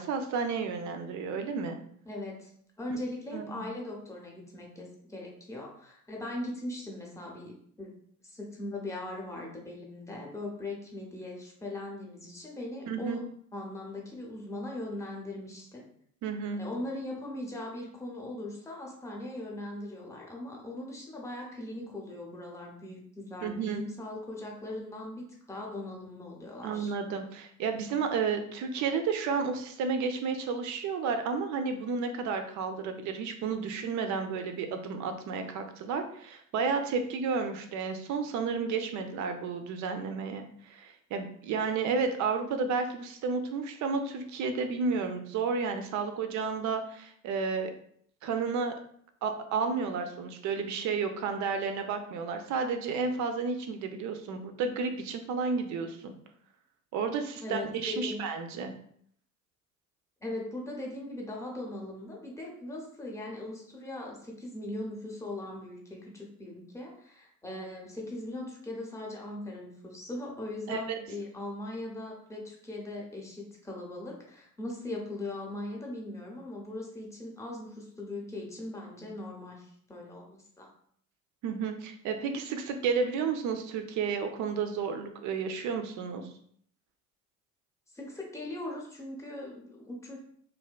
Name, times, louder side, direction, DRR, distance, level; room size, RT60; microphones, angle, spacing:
voice 1, 0.0-1.8 3.3-3.7 12.9-13.2 16.2-16.7 23.4-23.8 26.6-47.7 48.2-48.7 49.2-56.1 56.9-58.7 70.7-71.0 81.4-86.3, right 5 dB, 45° right, 6 dB, 0.4 m, -32 dB
voice 2, 2.0-2.5 2.8-7.9 8.3-13.2 13.5-15.8 16.6-26.9 57.4-58.2 60.2-80.7 87.9-90.2, left 1 dB, 5° left, -2 dB, 0.7 m, -40 dB
2.6 x 2.1 x 2.3 m, 0.64 s
hypercardioid pair, 55°, 43 cm